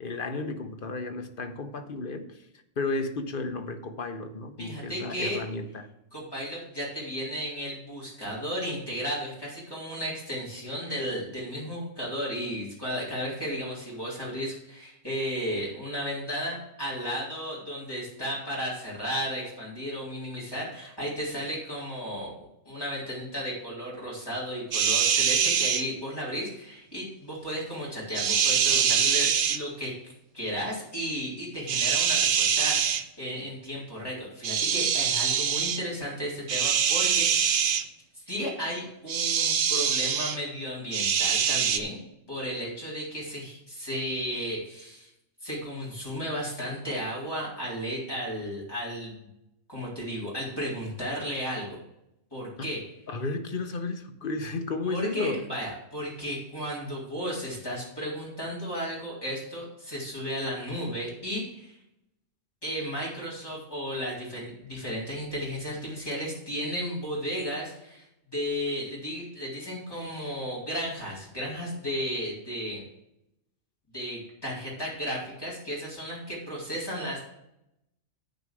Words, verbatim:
el año de mi computadora ya no es tan compatible, pero escucho el nombre Copilot, ¿no? Como que es Fíjate la que herramienta. Copilot ya te viene en el buscador integrado, es casi como una extensión del, del mismo buscador y cada, cada vez que, digamos, si vos abrís eh, una ventana, al lado donde está para cerrar, expandir o minimizar, ahí te sale como una ventanita de color rosado y color celeste que ahí vos la abrís y vos podés como chatear, vos podés preguntarle lo que quieras y, y te genera una respuesta eh, en tiempo récord. Fíjate que es algo muy interesante este tema porque sí hay un problema medioambiental también por el hecho de que se, se, se consume bastante agua al, e- al, al, como te digo, al preguntarle algo. ¿Por qué? A ver, quiero saber eso. ¿Cómo es Porque, eso? vaya, porque cuando vos estás preguntando algo, esto se sube a la nube y eh, Microsoft o las difer- diferentes inteligencias artificiales tienen bodegas de, le, di- le dicen como granjas, granjas de, de, de tarjetas gráficas, que esas son las que procesan las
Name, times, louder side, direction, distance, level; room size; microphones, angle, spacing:
voice 1, 0.0-2.4 2.8-5.9 53.1-55.4, left 3 dB, 45° left, 0.9 m, -33 dB
voice 2, 4.6-5.4 6.1-29.9 30.3-37.7 38.1-45.1 45.4-49.3 49.7-51.8 52.3-52.8 54.8-61.8 62.6-68.1 68.3-72.8 73.9-77.2, equal, 15° left, 3.6 m, -34 dB
sound 1, 24.7-25.8 28.1-29.6 31.7-33.0 34.4-35.8 36.5-37.8 39.1-40.4 40.9-41.8, right 7 dB, 50° right, 0.7 m, -24 dB
9.2 x 4.8 x 7.4 m
omnidirectional pair, 1.4 m